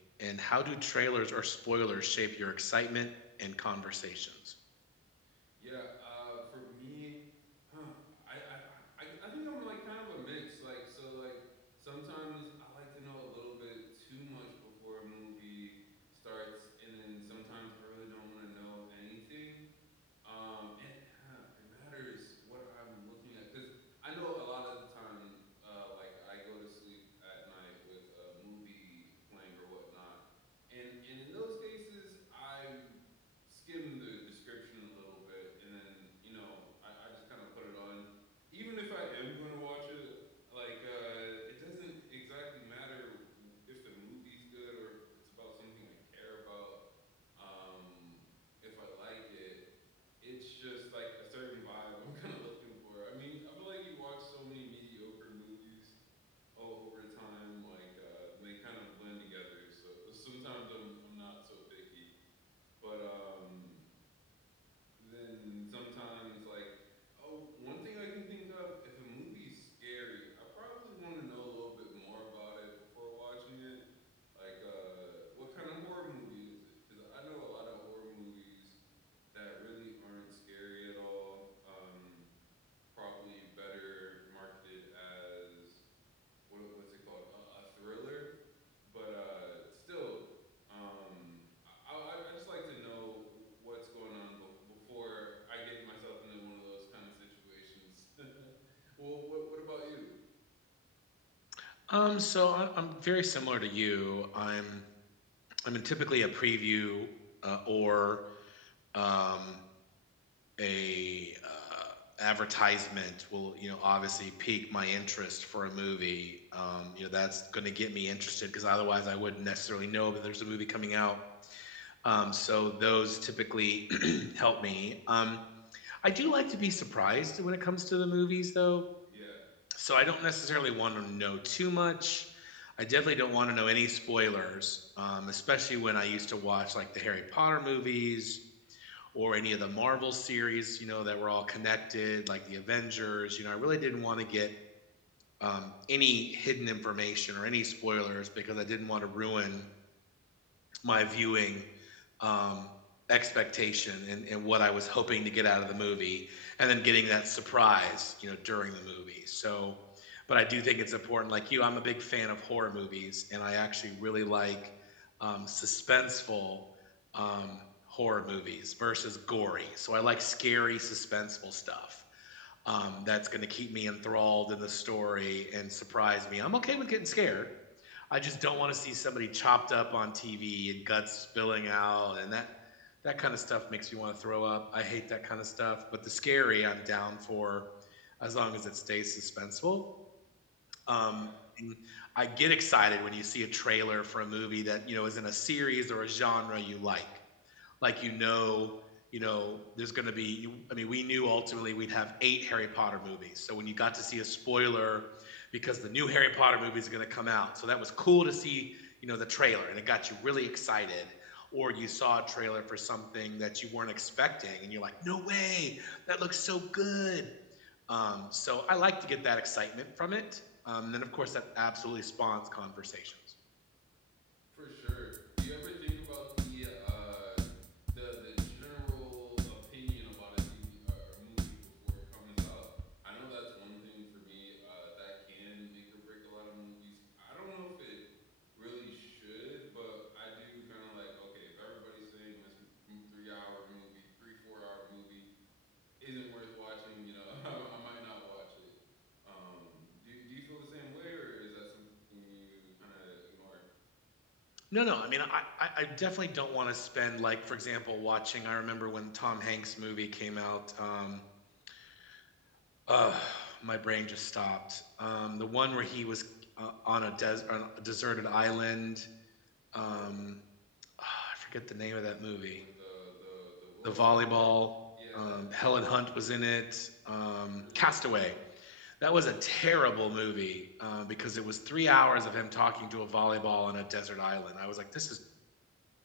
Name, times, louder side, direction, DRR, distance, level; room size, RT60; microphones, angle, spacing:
voice 1, 0.2-3.1 3.4-4.5 101.6-104.8 105.6-107.1 107.4-108.2 108.5-109.6 110.6-125.4 125.7-128.8 129.7-138.4 138.7-144.5 145.4-149.6 150.8-152.7 153.1-164.6 165.0-166.6 167.1-167.6 167.9-177.5 177.8-182.5 182.8-187.6 188.2-189.8 190.9-191.3 191.6-197.1 197.6-198.7 199.1-217.3 217.9-223.1 254.7-261.2 261.7-262.2 262.9-266.2 266.6-269.1 269.7-270.3 271.0-272.6 273.8-274.7 275.1-278.3 278.7-285.2, left 5 dB, 80° left, 13 dB, 0.7 m, -32 dB
voice 2, 5.3-7.2 7.7-8.0 8.3-11.4 11.8-15.7 16.2-19.6 20.2-23.7 24.0-30.2 30.7-33.0 33.5-38.0 38.5-45.0 45.2-46.8 47.4-48.2 48.6-49.6 50.2-55.9 56.5-62.1 62.8-63.9 65.0-73.8 74.3-78.7 79.3-82.2 82.9-85.8 86.5-88.3 88.8-90.2 90.7-100.1 127.0-127.1 129.1-129.5 178.5-178.8 191.1-191.4 224.5-227.5 227.9-232.7 233.0-238.0 238.6-245.3 246.0-248.7 249.2-251.8 252.1-253.6 269.8-270.2 272.5-274.6 275.0-276.0 277.6-278.4 279.2-279.8, right 1 dB, 80° right, -1 dB, 3.5 m, -50 dB
sound 1, 224.9-232.9, right 3 dB, 25° right, 0.3 m, -35 dB
12.0 x 6.4 x 6.6 m, 0.97 s
head